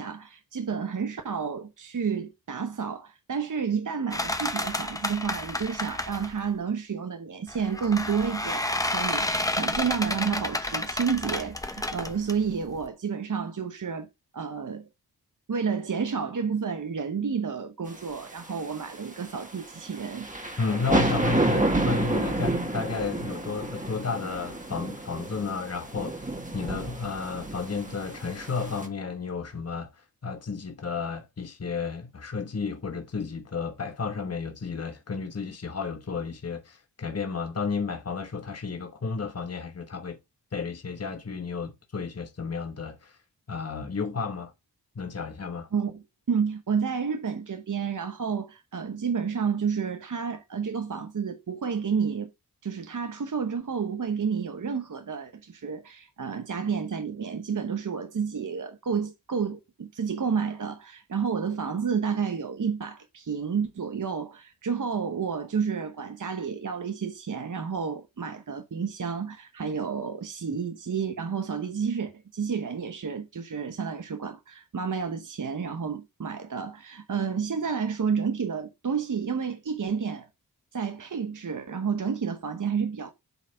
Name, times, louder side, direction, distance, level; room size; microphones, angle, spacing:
voice 1, 0.0-14.1 14.3-14.9 15.5-20.3 22.3-22.4 45.7-52.3 52.6-80.3 80.7-83.1, right 6 dB, 50° right, 1.0 m, -30 dB
sound 1, 4.1-6.5 7.5-12.9, left 1 dB, 10° left, 0.9 m, -30 dB
sound 2, 17.9-28.9, right 2 dB, 20° right, 1.8 m, -30 dB
voice 2, 20.6-40.2 40.5-43.2 43.5-44.5 44.9-45.7, left 5 dB, 40° left, 1.2 m, -32 dB
8.1 x 4.0 x 5.6 m
cardioid pair, 60°, 39 cm